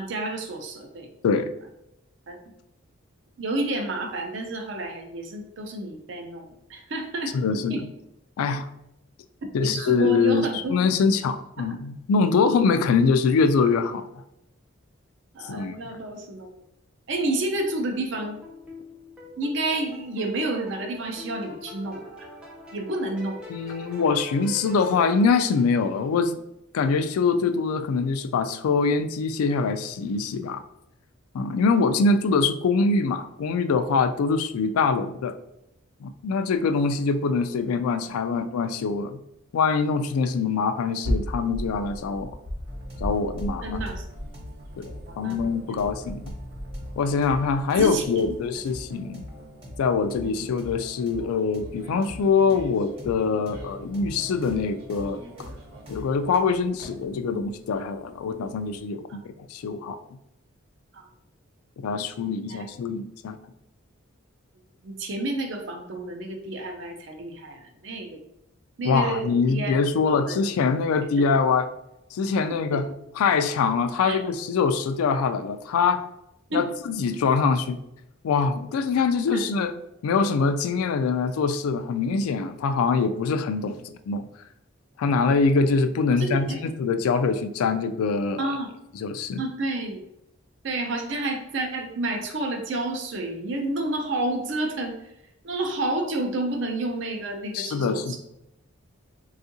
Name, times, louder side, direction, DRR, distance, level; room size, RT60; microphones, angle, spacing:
voice 1, 0.0-1.1 2.3-2.4 3.4-7.8 9.6-10.8 11.6-11.7 15.3-16.5 17.1-18.4 19.4-22.3 22.7-23.4 43.6-44.0 45.1-45.4 45.7-45.8 47.8-48.3 59.1-59.2 60.9-61.1 62.5-62.6 64.8-68.2 68.8-69.7 70.1-70.4 71.2-71.3 74.0-74.2 76.5-76.7 79.3-79.4 86.2-86.6 88.4-88.7 89.4-90.0 90.6-94.9 95.4-98.2, right 2 dB, 55° right, 4 dB, 0.5 m, -30 dB
voice 2, 7.3-7.8 8.4-8.7 9.5-14.1 15.4-15.8 23.5-26.3 26.7-30.6 31.3-35.3 36.0-39.2 39.5-42.3 43.0-43.8 44.8-46.3 47.0-49.2 49.8-55.2 55.9-60.0 61.8-63.4 68.8-71.7 72.1-72.9 73.2-76.0 76.5-77.8 78.2-79.7 80.0-84.2 85.0-88.5 88.9-89.4 97.5-98.2, left 4 dB, 90° left, 10 dB, 0.3 m, -24 dB
sound 1, 17.2-26.1, left 2 dB, 5° right, 0.4 m, -45 dB
sound 2, 41.0-58.8, equal, 85° right, 1.0 m, -39 dB
sound 3, 42.7-56.4, equal, 25° right, 0.9 m, -42 dB
3.5 x 2.4 x 2.7 m, 0.83 s
head